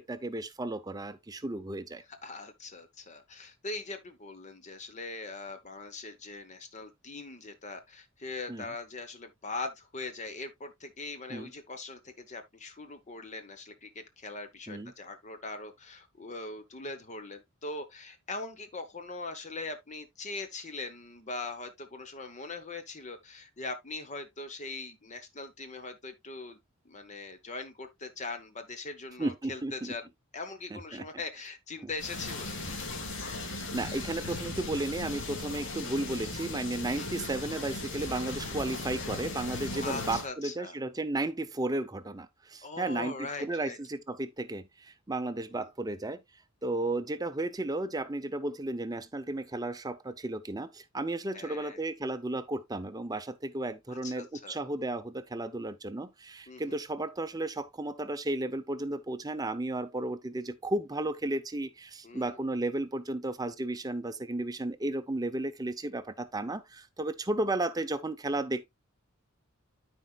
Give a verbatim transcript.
এটাকে বেশ ফলো করা আরকি শুরু হয়ে যায়। আচ্ছা, আচ্ছা। তো এই যে আপনি বললেন যে আসলে আ বাংলাদেশের যে ন্যাশনাল টিম যেটা, সে হুম, তারা যে আসলে বাদ হয়ে যায় এরপর থেকেই মানে হুম, ওই যে কষ্টটা থেকে যে আপনি শুরু করলেন আসলে ক্রিকেট খেলার হুম, বিষয়টা যে আগ্রহটা আরো উ তুলে ধরলেন। তো এমন কি কখনো আসলে আপনি চেয়েছিলেন বা হয়তো কোনো সময় মনে হয়েছিল যে আপনি হয়তো সেই ন্যাশনাল টিমে হয়তো একটু মানে জয়েন করতে চান বা দেশের জন্য খেলতে চান? এমন কি কোনো সময় চিন্তা এসেছিল? না, এখানে প্রথম একটু বলে নেই। আমি প্রথম এ একটু ভুল বলেছি। মানে সত্তর সাত এ বেসিক্যালি বাংলাদেশ কোয়ালিফাই করে। বাংলাদেশ যেবার বাদ আচ্ছা, পড়ে যায় আচ্ছা। সেটা হচ্ছে চুরানব্বই এর ঘটনা। ও হ্যাঁ? চুরানব্বই রাইট, এর রাইট। আইসিসি ট্রফির থেকে বাংলাদেশ বাদ পড়ে যায়। তো যেটা হয়েছিল যে আপনি যেটা বলছিলেন যে ন্যাশনাল টিমে খেলার স্বপ্ন ছিল কিনা? আমি আসলে ছোটবেলা হ্যাঁ, থেকে খেলাধুলা করতাম এবং বাসা থেকেও এক আচ্ছা, ধরনের আচ্ছা। উৎসাহ দেওয়া হতো খেলাধুলার জন্য। হুম, কিন্তু হুম। সবার তো আসলে সক্ষমতাটা সেই লেভেল পর্যন্ত পৌঁছায় না। আমিও আর পরবর্তীতে যে খুব ভালো খেলেছি হুম, বা কোনো লেভেল পর্যন্ত ফার্স্ট ডিভিশন বা সেকেন্ড ডিভিশন এইরকম লেভেলে খেলেছি ব্যাপারটা তা না। তবে ছোটবেলাতে যখন খেলা দেখ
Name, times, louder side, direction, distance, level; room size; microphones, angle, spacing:
voice 1, 0.0-2.0 8.5-8.6 11.3-11.5 14.7-14.9 29.2-29.9 30.7-31.0 33.4-46.2 46.6-68.6, right 2 dB, 20° right, 0.6 m, -34 dB
voice 2, 2.0-26.6 26.8-30.0 30.3-32.6 36.9-37.3 39.8-40.8 42.6-43.8 45.4-45.5 51.3-51.8 53.9-54.6 56.5-56.8 62.0-62.4, left 3 dB, 35° left, 0.9 m, -41 dB
sound 1, 32.0-40.3, left 2 dB, 60° left, 2.2 m, -37 dB
13.5 x 4.5 x 2.3 m
head